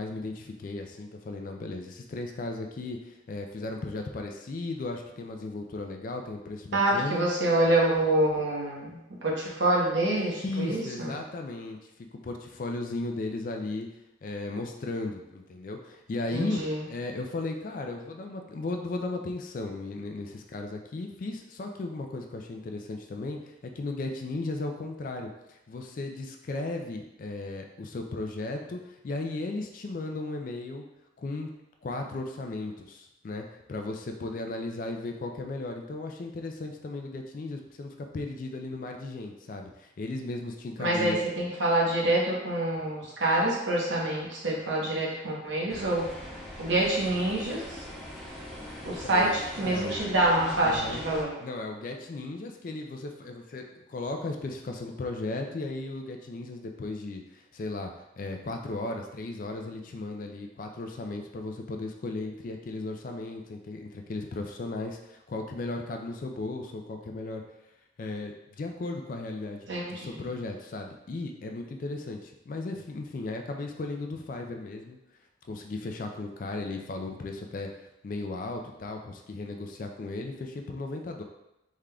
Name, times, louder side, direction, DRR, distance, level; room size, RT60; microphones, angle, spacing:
voice 1, 0.0-3.0 3.3-7.2 10.1-11.8 12.2-13.9 14.2-16.6 16.9-23.4 23.8-25.3 25.7-28.8 29.0-30.8 31.2-31.5 31.8-39.7 40.0-41.2 49.0-49.3 49.6-50.0 50.6-51.0 51.4-57.2 57.5-57.9 58.2-67.4 68.0-69.6 69.9-72.2 72.5-75.0 75.5-77.7 78.0-81.2, left 2 dB, 45° left, 3 dB, 0.3 m, -35 dB
voice 2, 6.7-11.1 16.3-16.8 40.8-46.1 46.6-47.8 48.8-51.3 69.7-70.2, right 1 dB, 70° right, -4 dB, 0.9 m, -26 dB
sound 1, 45.7-51.2, left 1 dB, ahead, 1.0 m, -41 dB
3.6 x 3.4 x 2.2 m, 0.93 s
head